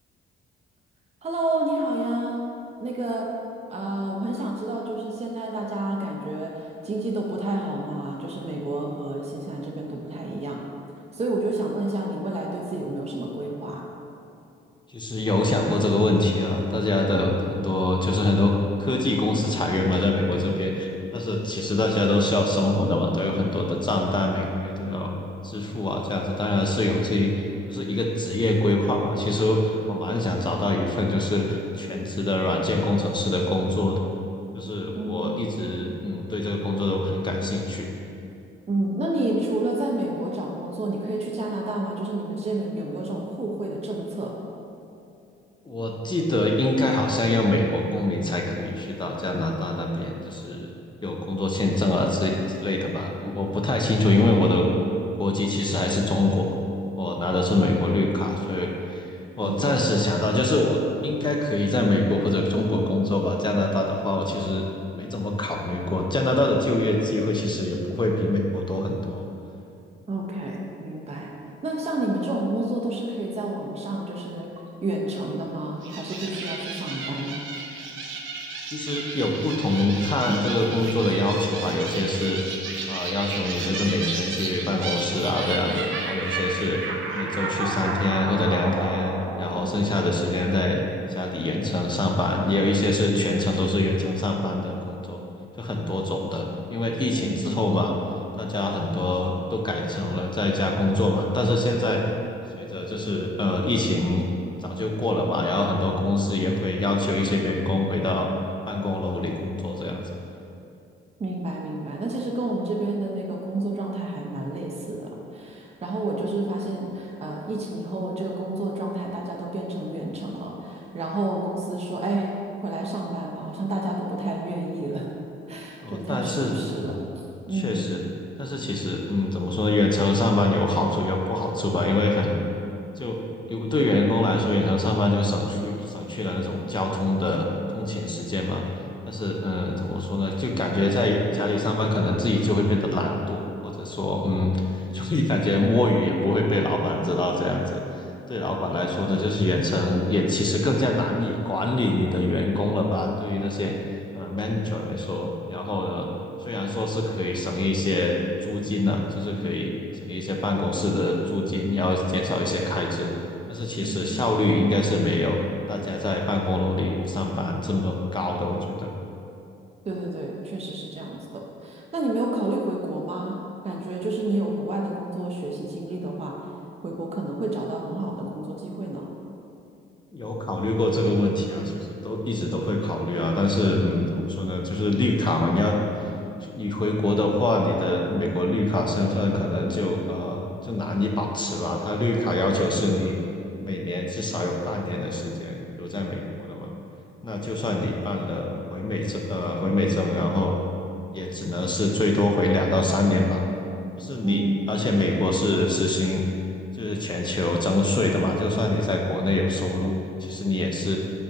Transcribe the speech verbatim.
Hello，你好呀。那个，呃，我很想知道，就是现在大家感觉经济都不太好嘛，就是美国和新西兰这边都不太一样，所以我就想问一下，你未来对自己有没有什么规划？其实有想过这个问题啊，大家的很多就是很多科技公司裁员嘛，在美国这边，但是其实大家都是要生活的嘛，都有很多的账单每个月都要支付啊，这样子当然是有这一就是一个职业规划嘛。其实我蛮想找到一份就是全职的软件工程师的工作的，就是我一直嗯对这个工作都很感兴趣。嗯，那你除了在美国找工作，你可以去加拿大吗？就是你们之间有没有这种互惠的政策？我记得应该好像要美国公民才可以去到加拿大那边，就是有工作签证啊之之类的吧。我不太清楚，因为我的国籍其实还是中国，我拿的是美国绿卡，所以我暂时想到就是我应该可以在美国或者中国工作吧。加拿大的话，我其实没怎么考虑过。加拿大的就业机会其实也不会比美国多很多。OK，明白。那像你们这种工作都是可以在网上就是远程的吗？还是必须要去上班？其实有不同看这个工作的要求吧，有些是啊、要求你就是每天去办公室啊这样子，然后有些是一周去三天或者两天，然后剩下的时间在家里远程上班，也有一些是全程都是远程上班的工作，就很多种的。因为疫情之后嘛，大家很多都改成了在家工作嘛，但是现在随着就是呃疫情早就过了嘛，然后很多公司也会要求一些员工回到办公楼里工作这样子。明白明白，那其实跟我们这边的那个工作状态还蛮类似的。然后我就是发现，呃，疫情以后这个工作状态大家都变成远程了，然后公司说，哎，回来上班吧，好像大家都不太愿意了，就哦，但是太舒适了。确嗯实，但是其实嗯怎么说呢，远程上班有好处也有不好处吧，因为很就有对员工来说，远程上班就省去省去了那种交通的通勤时间嘛。但是嗯怎么说呢，就感觉在家里上班，可能自己就会变得懒惰，或者说嗯就会感觉摸鱼也不会被老板知道这样子。对老板来说呢，就是远程也其实更加难以管理你的员工了吧？对于那些呃 manager 来说，然后呢，虽然说是可以省一些租金呢、就是可以省一些办公室的租金，然后减少一些开支，但是其实效率应该是没有大家在办公楼里上班这么高的，我觉得。对对对，确实是这样子的。那你没有考虑回国吗？感觉就是你有国外的工作学习经历的话，回国可能会找到很好的工作机会呢。有考虑过这个问题啊，其实都一直都会考虑啊，但是嗯，怎么说呢，就是绿卡嘛，你要你回国的话，你的美国绿卡身份可能就呃就难以保持吧。它绿卡要求是你每年至少有半年的时间留在美国的嘛，那就算你办了回美证呃回美证，然后也只能是最多回两到三年吧。就是你，而且美国是实行就是全球征税的嘛，就算你在国内有收入，其实你也是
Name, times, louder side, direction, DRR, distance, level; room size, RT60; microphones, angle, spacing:
voice 1, 1.2-2.5 2.8-3.3 3.7-10.6 11.1-13.9 34.9-35.4 38.7-44.3 57.3-58.0 59.4-59.9 70.1-71.3 71.6-74.5 74.8-77.3 97.1-97.6 111.2-122.3 122.6-125.1 125.5-127.0 127.5-127.8 163.8-164.1 169.9-173.4 173.6-176.3 176.8-179.1 204.2-204.8, right 2 dB, 30° right, 0 dB, 0.8 m, -29 dB
voice 2, 14.9-25.1 25.4-34.1 34.5-37.9 45.6-50.7 51.0-54.7 55.2-56.6 57.0-64.6 64.9-69.2 78.7-82.4 82.9-90.8 91.1-95.2 95.6-98.0 98.4-102.0 102.6-104.2 104.6-108.3 108.7-110.0 125.8-127.1 127.5-128.0 128.4-132.3 133.0-133.2 133.5-138.6 139.1-153.8 154.1-156.1 156.4-158.2 158.4-159.7 160.0-163.1 163.5-165.4 165.7-168.9 180.1-186.1 186.4-193.2 193.6-196.7 197.2-200.5 201.1-203.4 204.0-206.2 206.7-209.9 210.2-211.0, left 2 dB, 25° left, 1 dB, 0.7 m, -25 dB
sound 1, 75.8-90.5, right 3 dB, 75° right, 0.9 m, -32 dB
5.3 x 4.4 x 5.8 m, 2.6 s
cardioid pair, 90°, 20 cm